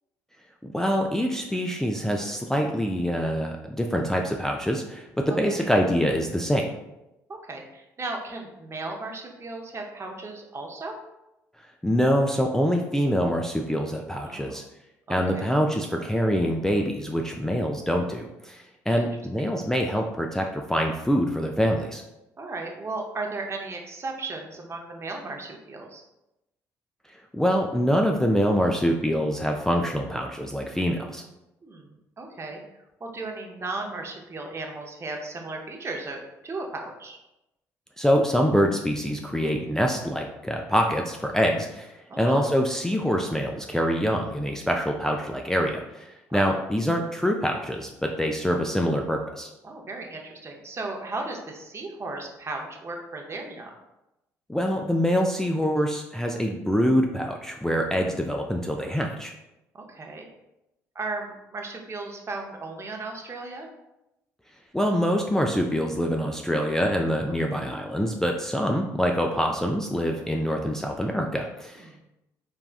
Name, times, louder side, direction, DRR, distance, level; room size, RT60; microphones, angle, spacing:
voice 1, 0.6-6.8 11.8-14.6 15.1-22.0 27.3-31.2 38.0-49.5 54.5-59.3 64.7-71.9, equal, 5° left, 1 dB, 0.3 m, -25 dB
voice 2, 7.3-11.0 14.2-14.6 15.1-15.5 19.0-19.1 22.4-26.0 31.6-32.6 33.0-37.2 42.1-42.4 46.3-46.6 49.6-53.7 59.7-60.3 60.9-63.7 71.8-72.0, right 3 dB, 35° right, 2 dB, 0.6 m, -36 dB
3.4 x 2.2 x 2.4 m, 0.92 s
hypercardioid pair, 55°, 8 cm